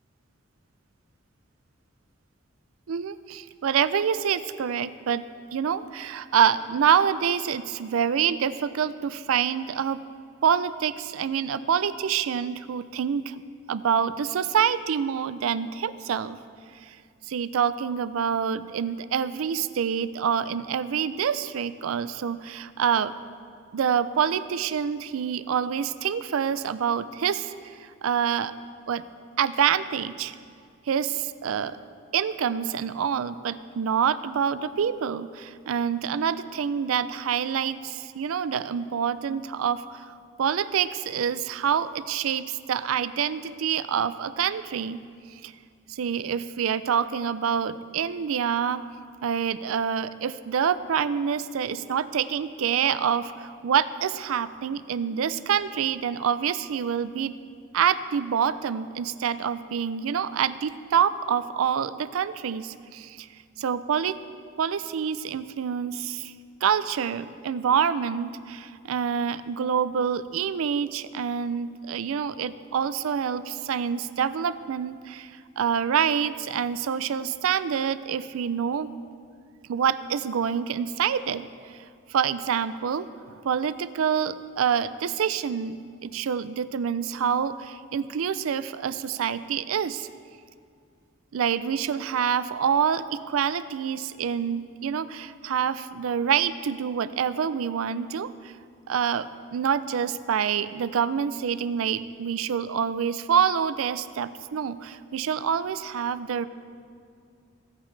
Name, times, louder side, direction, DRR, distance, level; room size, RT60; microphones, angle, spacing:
voice 1, 2.9-5.2 5.5-10.0 10.4-13.4 13.7-16.4 16.9-17.0 17.3-23.1 23.7-27.5 27.8-28.5 28.9-29.0 29.4-30.3 30.9-31.8 32.1-40.1 40.4-45.0 45.4-45.5 45.9-48.8 49.2-57.3 57.7-63.3 63.6-64.2 64.6-66.3 66.6-78.9 79.7-81.5 82.1-85.7 86.0-90.1 91.3-98.3 98.9-106.5, right 8 dB, 85° right, 14 dB, 0.4 m, -26 dB
15.5 x 8.9 x 3.3 m, 2.2 s
head